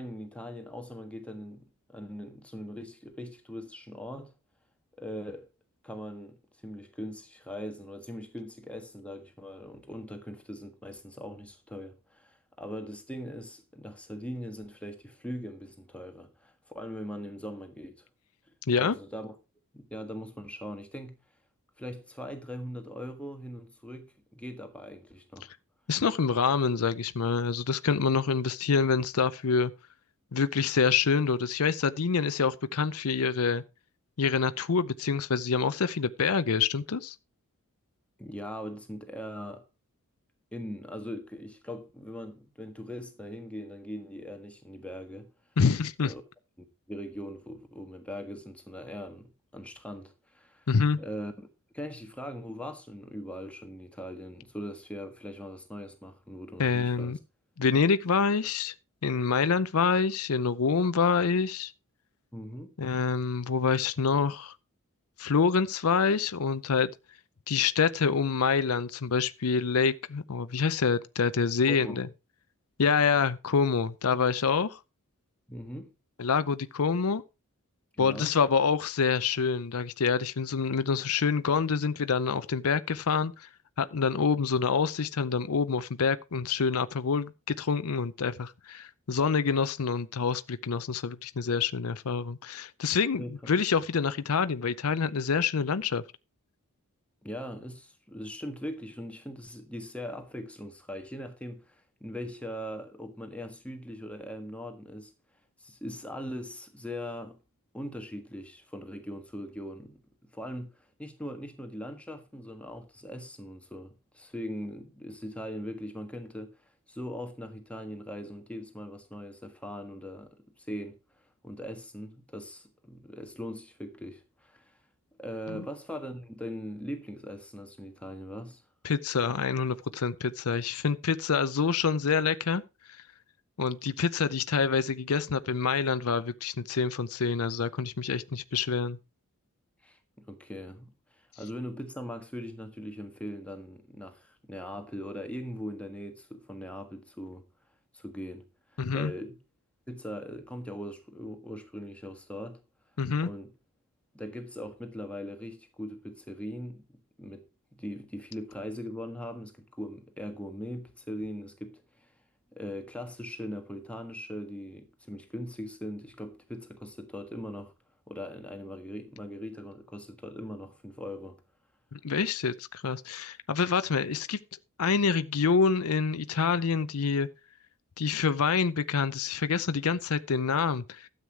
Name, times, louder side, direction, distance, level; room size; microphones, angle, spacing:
voice 1, 0.0-4.3 5.0-5.5 5.8-6.4 6.6-18.0 18.7-19.3 19.7-21.1 21.8-25.5 38.2-39.6 40.5-45.3 46.0-46.2 46.6-50.7 51.0-51.3 51.7-57.2 62.3-62.7 71.7-72.0 75.5-75.9 77.9-78.3 93.2-93.3 97.2-105.1 105.6-107.4 107.7-110.0 110.3-116.6 116.9-121.0 121.4-124.8 125.2-128.6 139.8-147.4 147.9-149.4 149.9-152.6 153.2-153.5 154.1-157.4 157.7-162.1 162.5-167.7 168.1-171.4, equal, 5° left, 1.4 m, -40 dB
voice 2, 25.9-29.7 30.3-33.6 34.2-37.2 45.6-46.1 50.7-51.0 56.6-57.2 57.6-58.7 59.0-61.7 62.8-64.5 65.2-66.9 67.5-72.1 72.8-74.8 76.2-77.2 78.0-83.5 83.8-96.0 125.5-125.6 128.8-132.6 133.6-139.0 148.8-149.1 153.0-153.3 171.9-174.4 174.8-177.3 178.0-181.1, left 5 dB, 70° left, 0.6 m, -26 dB
12.5 x 8.1 x 4.7 m
head